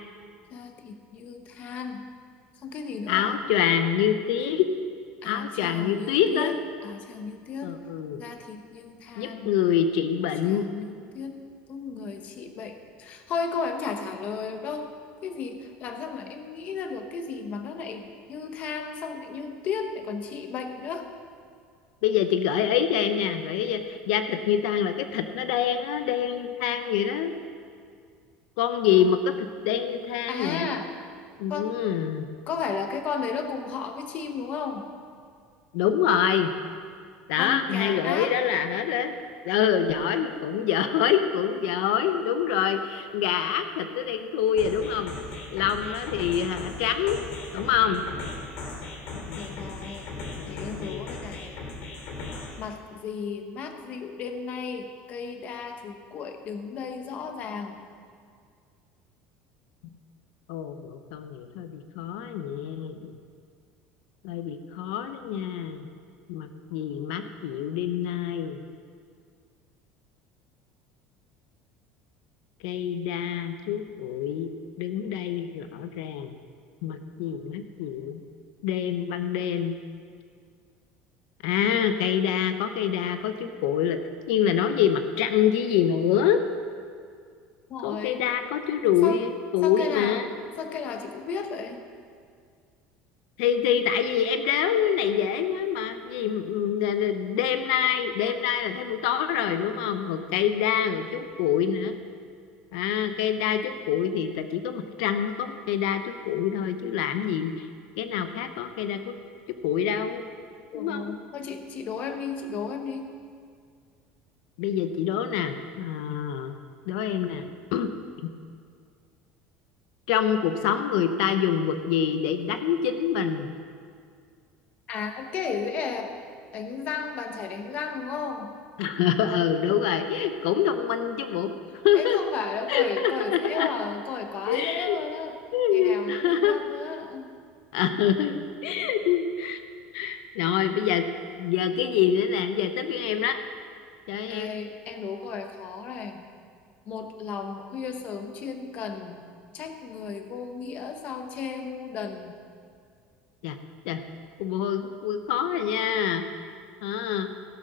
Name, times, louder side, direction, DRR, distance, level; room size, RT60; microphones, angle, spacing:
voice 1, 0.5-2.1 2.6-3.4 5.2-6.6 6.8-7.8 8.2-9.5 10.5-11.4 11.7-14.9 15.2-21.0 29.0-29.1 30.3-30.9 31.5-31.8 32.5-34.8 37.4-38.3 49.4-50.1 50.5-51.6 52.6-57.8 87.7-88.3 89.0-89.2 89.6-90.2 90.6-91.8 110.7-113.1 124.9-126.1 126.5-128.5 131.9-135.4 135.7-137.3 144.3-146.2 146.9-149.2 149.5-152.4, left 5 dB, 35° left, 6 dB, 0.9 m, -34 dB
voice 2, 3.1-4.7 5.2-6.6 7.6-8.2 9.2-10.7 22.0-27.3 28.6-30.7 31.4-32.3 35.7-36.5 37.3-39.2 39.5-45.1 45.5-47.2 47.5-48.0 49.1-49.6 50.4-51.1 60.5-63.1 64.2-65.9 66.3-68.6 72.6-74.5 74.8-76.3 76.8-78.2 78.6-79.8 81.4-84.0 84.3-86.4 87.8-90.3 93.4-101.9 102.7-107.7 108.0-109.1 109.6-110.2 110.7-111.1 114.6-116.6 116.9-117.9 118.2-118.3 120.1-123.5 128.8-131.5 131.8-132.2 132.7-133.7 134.5-135.0 135.5-136.6 137.7-139.6 139.9-141.1 141.4-143.4 144.1-144.5 153.4-153.6 153.8-154.0 154.4-156.2 156.8-157.3, left 9 dB, 85° left, 9 dB, 0.7 m, -26 dB
sound 1, 44.6-52.6, left 3 dB, 60° left, 2.5 m, -38 dB
16.0 x 6.6 x 6.3 m, 2.1 s
cardioid pair, 170°, 4 cm